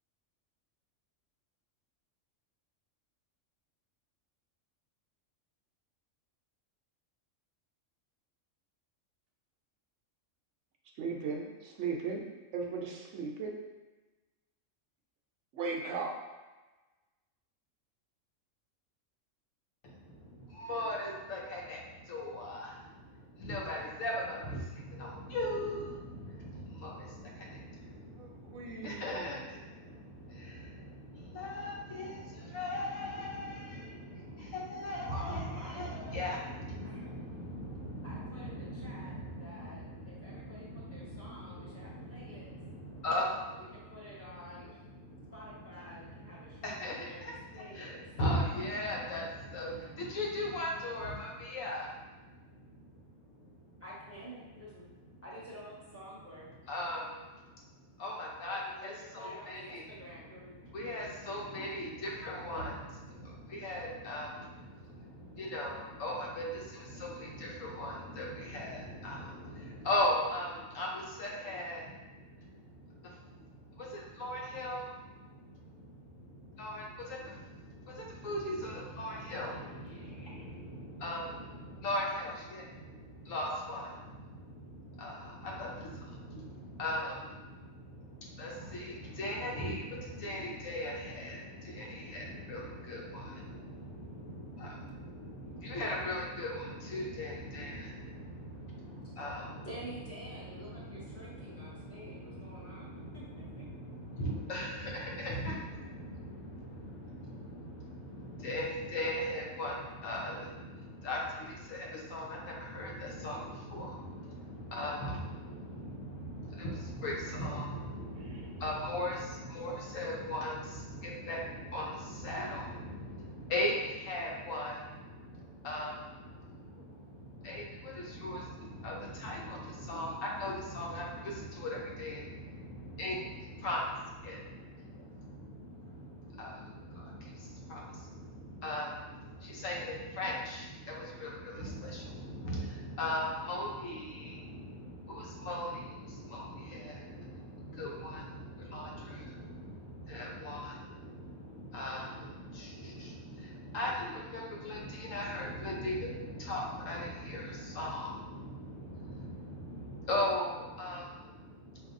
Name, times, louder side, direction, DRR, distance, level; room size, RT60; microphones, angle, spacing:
voice 1, 11.0-12.3 12.5-13.6 15.5-16.1 28.1-29.4 118.2-118.5, right 4 dB, 70° right, 0 dB, 0.9 m, -37 dB
voice 2, 19.8-53.8 55.1-55.2 56.7-82.9 83.3-99.7 100.2-161.9, left 1 dB, 80° left, -2 dB, 1.1 m, -39 dB
voice 3, 35.1-36.2 36.8-37.1 38.0-42.5 43.7-44.8 45.3-48.1 49.7-49.9 53.8-54.8 55.2-56.5 58.8-60.5 99.6-103.2 103.6-103.7, equal, 10° left, -8 dB, 0.8 m, -49 dB
4.5 x 2.6 x 2.5 m, 1.2 s
omnidirectional pair, 1.4 m